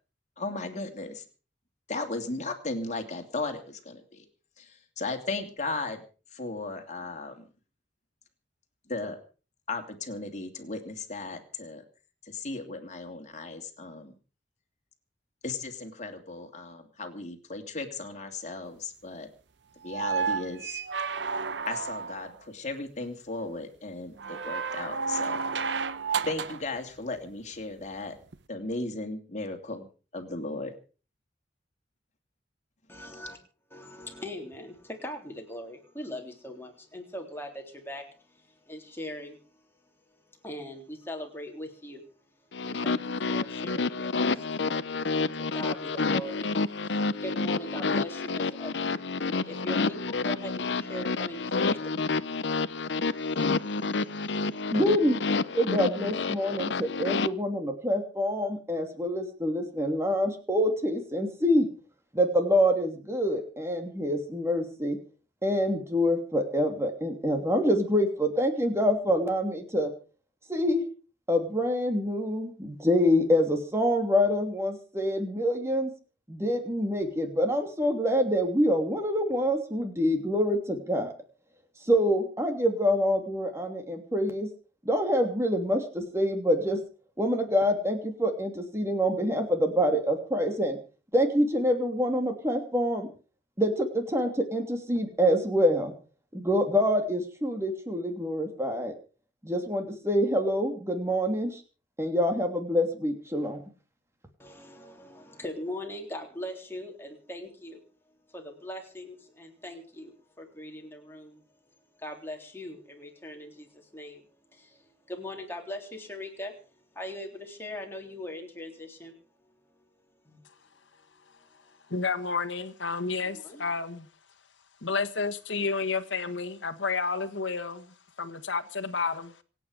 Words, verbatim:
Oh my goodness, that was nothing like I thought it was gonna be. So I thank God for um, the opportunity to witness that, to to see it with my own eyes. Um, it's just incredible um, how we play tricks on ourselves, but the reality is, I saw God push everything forward, and it worked out. So thank you guys for letting me share that, the amazing miracle of the Lord. Amen. To God be the glory. We love you so much and so glad that you're back and sharing. And we celebrate with you. And thank you for sharing your own story. To God be the glory. Good morning. God bless you, Miss Ebony. If you're able, go ahead and share. I mean, Good God bless morning to everyone on the platform as well as the listening lounge. Oh, taste and see that the Lord is good and his mercy endure forever and ever. I'm just grateful. Thanking God for allowing me to see a brand new day. As a songwriter once said, millions didn't make it, but I'm so glad that we are one of the ones who did. Glory to God. So I give God all glory, honor, and praise. Don't have really much to say, but just, woman of God, thank you for interceding on behalf of the body of Christ. And thank each and every one on the platform that took the time to intercede as well. God is truly, truly glorified. Just want to say hello, good morning, and y'all have a blessed week. Shalom. Good morning. God bless you, and thank you for the blessings, and thank you for greeting the room. God bless you in return in Jesus' name. Good morning. God bless you, Sharika. Are you able to share? I know you were in transition. Good morning. Um, Good yes, morning. um, blessings to you and your family. I pray all is well from the top to the bottom.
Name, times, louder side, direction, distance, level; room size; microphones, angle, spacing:
voice 1, 0.4-1.2 1.9-4.2 4.6-6.0 6.3-7.5 8.9-9.2 9.7-11.8 12.3-14.1 15.4-19.3 19.8-20.8 21.7-25.4 26.3-28.2 28.5-29.9 30.1-30.7, left 3 dB, 40° left, 2.8 m, -36 dB
sound 1, 19.8-22.4 24.2-26.7 28.3-28.4, right 5 dB, 70° right, 0.8 m, -31 dB
voice 2, 32.9-33.4 33.7-39.4 40.1-42.0 42.6-45.0 45.3-46.6 46.8-52.3 53.0-54.5 104.4-107.8 108.3-111.4 112.0-114.2 114.5-116.5 116.9-119.2 120.2-120.4 123.3-123.7, left 1 dB, 15° left, 3.5 m, -41 dB
sound 2, 42.5-57.3, left 4 dB, 70° left, 0.7 m, -29 dB
voice 3, 54.7-55.2 55.5-61.7 62.1-65.0 65.4-69.9 70.5-70.8 71.3-75.9 76.3-81.1 81.9-84.5 84.8-86.8 87.2-90.8 91.1-93.1 93.6-95.9 96.3-98.9 99.4-101.6 102.0-103.6, equal, 15° right, 3.0 m, -26 dB
voice 4, 121.9-124.1 124.8-129.4, left 4 dB, 85° left, 1.6 m, -31 dB
26.0 x 9.1 x 5.1 m
head